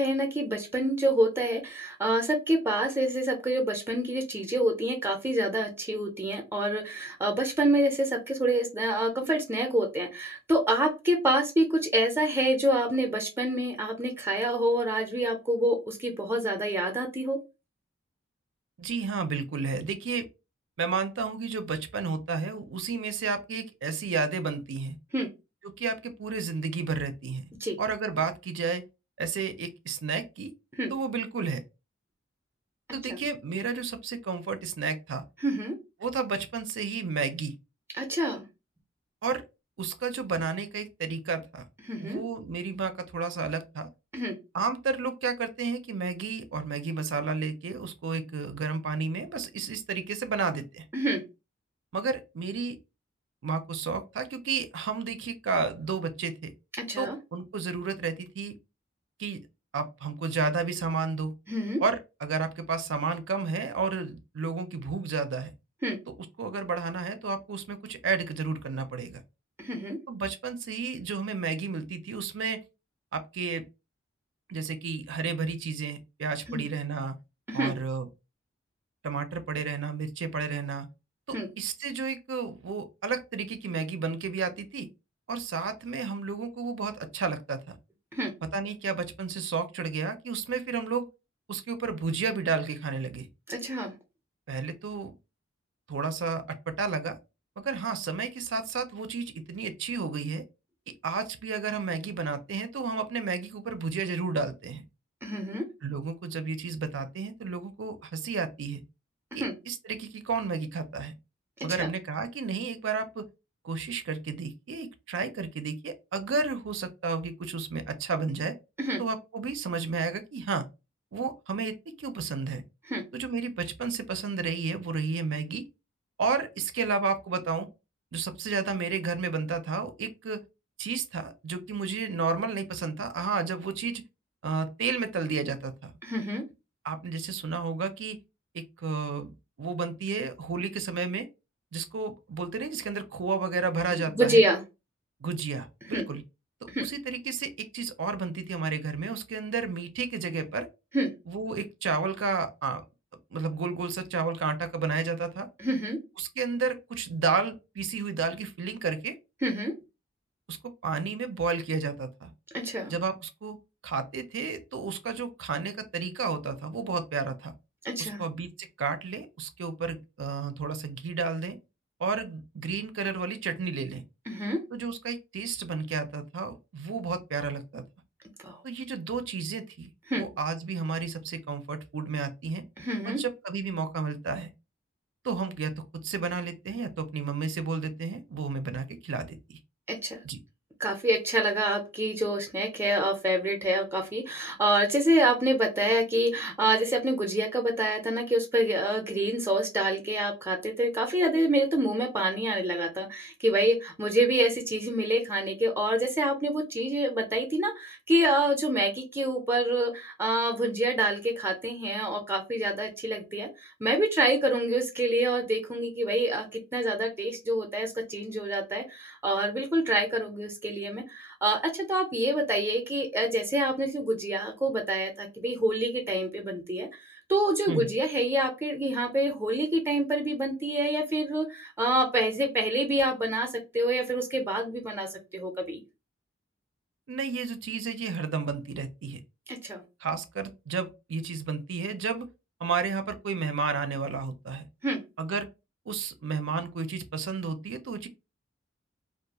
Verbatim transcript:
है ना कि बचपन जो होता है अ, सबके पास ऐसे सबके जो बचपन की जो चीज़ें होती हैं काफ़ी ज़्यादा अच्छी होती हैं और अ, बचपन में जैसे सबके थोड़े कंफर्ट स्नैक होते हैं। तो आपके पास भी कुछ ऐसा है जो आपने बचपन में आपने खाया हो और आज भी आपको वो उसकी बहुत ज़्यादा याद आती हो? जी हाँ, बिल्कुल है। देखिए, मैं मानता हूँ कि जो बचपन होता है, उसी में से आपकी एक ऐसी यादें बनती हैं, हुँ, जो कि आपके पूरे ज़िंदगी भर रहती हैं। जी। और अगर बात की जाए ऐसे एक स्नैक की, हुँ, तो वो बिल्कुल है। तो अच्छा। देखिए, मेरा जो सबसे कम्फ़र्ट स्नैक था, हुँ, हुँ, वो था बचपन से ही मैगी। अच्छा। और उसका जो बनाने का एक तरीका था, हुँ, हुँ, वो मेरी माँ का थोड़ा-सा अलग था। हुँ, आमतर लोग क्या करते हैं कि मैगी और मैगी मसाला लेके उसको एक गर्म पानी में बस इस इस तरीके से बना देते हैं। हुँ, मगर मेरी माँ को शौक था, क्योंकि हम देखिए का दो बच्चे थे, अच्छा। तो उनको ज़रूरत रहती थी कि आप हमको ज़्यादा भी सामान दो, हुँ, और अगर आपके पास सामान कम है और लोगों की भूख ज़्यादा है, हुँ, तो उसको अगर बढ़ाना है तो आपको उसमें कुछ ऐड क ज़रूर करना पड़ेगा। हुँ, हुँ, तो बचपन से ही जो हमें मैगी मिलती थी उसमें आपके जैसे कि हरे-भरी चीज़ें, प्याज़ हुँ, पड़ी रहना हुँ, और टमाटर पड़े रहना, मिर्चें पड़े रहना, तो हुँ, इससे जो एक वो अलग तरीके की मैगी बन के भी आती थी, और साथ में हम लोगों को वो बहुत अच्छा लगता था। हुँ, पता नहीं क्या बचपन से शौक चढ़ गया कि उसमें फिर हम लोग उसके ऊपर भुजिया भी डाल के खाने लगे। अच्छा। पहले तो थोड़ा-सा अटपटा लगा, मगर हाँ, समय के साथ-साथ वो चीज़ इतनी अच्छी हो गई है कि आज भी अगर हम मैगी बनाते हैं, तो हम अपने मैगी के ऊपर भुजिया ज़रूर डालते हैं। हुँ, हुँ, लोगों को जब ये चीज़ बताते हैं तो लोगों को हँसी आती है कि हुँ, इस तरीके की कौन मैगी खाता है? मगर अच्छा। हमने कहा कि नहीं, एक बार आप कोशिश करके देखिए, एक ट्राई करके देखिए, अगर हो सकता हो कि कुछ उसमें अच्छा बन जाए, हुँ, तो आपको भी समझ में आएगा कि हाँ, वो हमें इतनी क्यों पसंद है। हुँ, तो जो मेरी बचपन से पसंद रही है, वो रही है मैगी। और इसके अलावा आपको बताऊँ, जो सबसे ज़्यादा मेरे घर में बनता था, वो एक चीज़ था जो कि मुझे नॉर्मल नहीं पसंद था। हाँ, जब वो चीज़ अ, तेल में तल दिया जाता था। हुँ, हुँ, आपने जैसे सुना होगा कि एक अ, वो बनती है होली के समय में, जिसको बोलते नहीं, जिसके अंदर खोआ वगैरह भरा जाता है, गुजिया। गुजिया, हुँ, बिल्कुल। तो हुँ, उसी तरीके से एक चीज़ और बनती थी हमारे घर में, उसके अंदर मीठे की जगह पर हुँ, वो एक चावल का अ, मतलब गोल-गोल सा चावल का आटा का बनाया जाता था। हुँ, हुँ, उसके अंदर कुछ दाल, पीसी हुई दाल की फिलिंग करके हुँ, हुँ, उसको पानी में बॉयल किया जाता था। अच्छा, जब आप उसको खाते थे, तो उसका जो खाने का तरीका होता था वो बहुत प्यारा था। अच्छा, उसको आप बीच से काट लें, उसके ऊपर अ, थोड़ा-सा घी डाल दें और ग्रीन कलर वाली चटनी ले लें। हुँ, तो जो उसका एक टेस्ट बन के आता था, वो बहुत प्यारा लगता था। वाह! तो ये जो दो चीज़ें थी, हुँ, वो आज भी हमारी सबसे कम्फर्ट फूड में आती हैं, हुँ, और हुँ, जब कभी भी मौका मिलता है, तो हम या तो खुद से बना लेते हैं या तो अपनी मम्मी से बोल देते हैं, वो हमें बना के खिला देती है। अच्छा। जी। काफ़ी अच्छा लगा आपकी जो स्नैक है अ, फ़ेवरेट है काफ़ी। और जैसे आपने बताया कि अ, जैसे आपने गुजिया का बताया था ना कि उस पर अ, ग्रीन सॉस डाल के आप खाते थे, काफ़ी ज़्यादा मेरे तो मुँह में पानी आने लगा था कि भाई मुझे भी ऐसी चीज़ मिले खाने के। और जैसे आपने वो चीज़ बताई थी ना कि अ, जो मैगी के ऊपर अ, भुजिया डाल के खाते हैं और काफ़ी ज़्यादा अच्छी लगती है। मैं भी ट्राई करूँगी उसके लिए और देखूँगी कि भाई अ, कितना ज़्यादा टेस्ट जो होता है उसका चेंज हो जाता है। और बिल्कुल ट्राई करूँगी उसके लिए मैं। अ, अच्छा तो आप ये बताइए कि अ, जैसे आपने जो गुजिया को बताया था कि भई होली के टाइम पे बनती है, तो जो हुँ। गुजिया है ये आपके यहाँ पे होली के टाइम पर भी बनती है या फिर अ, पैसे पहले भी आप बना सकते हो या फिर उसके बाद भी बना सकते हो कभी? नहीं, ये जो चीज़ है ये हरदम बनती रहती है। अच्छा। ख़ासकर जब ये चीज़ बनती है, जब हमारे यहाँ पर कोई मेहमान आने वाला होता है। हुँ, अगर उस मेहमान को ये चीज़ पसंद होती है, तो वो चीज़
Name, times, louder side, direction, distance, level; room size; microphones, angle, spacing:
voice 1, 0.0-17.4 25.1-25.3 27.6-27.8 30.8-30.9 33.1-33.2 35.4-35.8 37.9-38.4 41.9-42.2 44.1-44.4 50.9-51.2 56.8-57.2 61.5-61.8 65.8-66.0 69.6-70.0 76.5-76.6 77.5-77.7 81.3-81.5 88.1-88.3 93.5-93.9 105.2-105.6 109.3-109.5 111.6-111.9 118.8-119.0 122.9-123.0 136.0-136.4 143.9-144.6 145.9-146.0 146.7-146.9 150.9-151.1 155.6-156.0 159.4-159.7 162.5-162.9 167.8-168.2 174.3-174.6 178.4-178.6 180.1-180.3 182.8-183.2 189.9-190.2 190.8-213.5 213.8-233.5 233.7-235.1 235.3-235.8 239.5-239.8 244.8-245.0, right 1 dB, 15° right, 0.5 m, -27 dB
voice 2, 18.8-20.3 20.8-25.0 25.8-27.4 27.8-28.8 29.2-30.5 30.9-31.6 32.9-35.2 36.0-37.5 39.2-39.4 39.8-41.6 42.0-43.9 44.5-50.8 51.9-52.8 53.4-56.5 57.0-58.5 59.2-59.4 59.7-61.3 61.8-65.5 66.4-69.2 70.1-72.6 73.1-73.6 74.5-77.2 77.5-78.1 79.0-80.9 81.3-84.9 85.3-87.8 88.5-91.1 91.5-93.3 94.5-95.1 95.9-97.2 97.6-100.4 101.0-104.8 105.8-108.8 109.3-111.1 111.6-113.2 113.6-118.5 119.0-120.7 121.1-122.6 123.1-125.6 126.2-127.7 128.1-130.4 130.8-134.0 134.4-135.9 136.8-138.2 138.5-139.3 139.6-141.3 141.7-144.4 145.2-146.2 146.8-150.7 151.3-152.8 153.3-155.5 156.2-159.1 160.5-160.6 160.8-162.3 162.9-163.6 163.8-167.5 168.0-171.6 172.0-174.0 174.7-177.8 178.6-179.9 180.2-182.7 183.1-184.5 185.2-189.6 190.2-190.4 227.7-227.9 237.1-239.2 240.0-242.3 242.6-244.6 245.2-245.5 245.9-248.1, right 5 dB, 75° right, 0.5 m, -32 dB
2.4 x 2.3 x 2.7 m
head